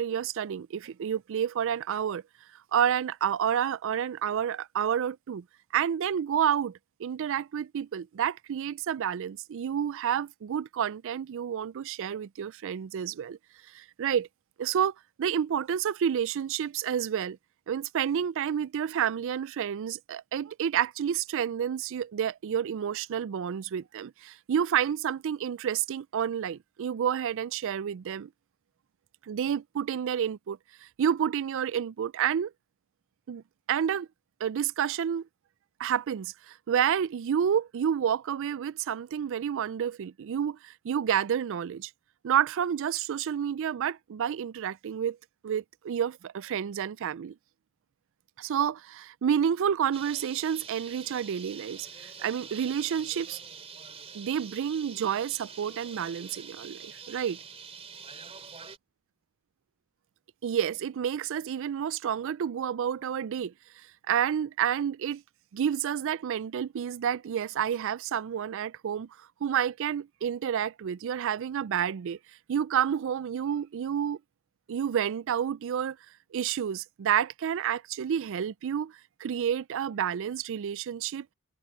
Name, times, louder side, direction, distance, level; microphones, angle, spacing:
voice 1, 0.0-2.2 2.7-5.4 5.7-13.4 13.7-14.3 14.6-14.9 15.2-17.4 17.7-28.3 29.3-30.6 31.0-32.5 33.3-33.4 33.7-34.1 34.4-35.3 35.8-41.9 42.2-45.2 45.4-47.3 48.4-53.4 54.1-57.4 60.4-63.5 64.1-65.2 65.5-69.1 69.4-72.2 72.5-74.2 74.7-76.0 76.3-78.9 79.2-81.3, right 8 dB, 60° right, 0.4 m, -29 dB
Bird, 49.9-58.8, right 6 dB, 30° right, 3.4 m, -45 dB
head